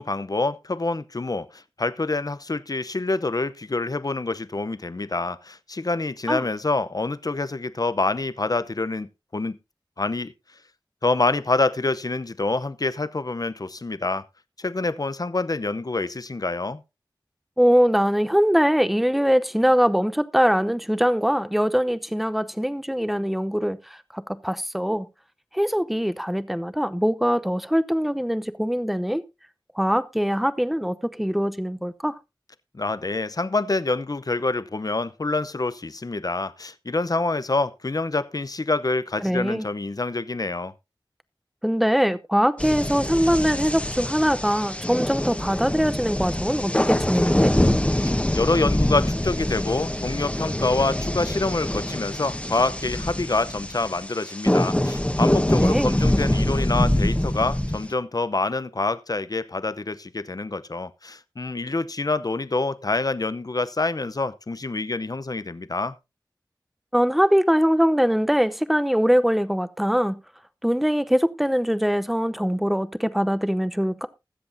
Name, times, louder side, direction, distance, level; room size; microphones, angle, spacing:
voice 1, 0.0-9.6 10.0-10.3 11.0-14.2 14.6-16.8 32.7-40.7 48.3-66.0, left 3 dB, 50° left, 0.7 m, -26 dB
voice 2, 17.6-23.8 24.1-25.1 25.5-29.2 29.8-32.2 39.2-39.7 41.6-47.6 55.6-56.0 66.9-70.2 70.6-74.1, equal, ahead, 0.7 m, -22 dB
sound 1, 42.6-57.9, left 1 dB, 15° left, 1.3 m, -24 dB
20.5 x 7.8 x 2.7 m
wide cardioid pair, 55°, 8 cm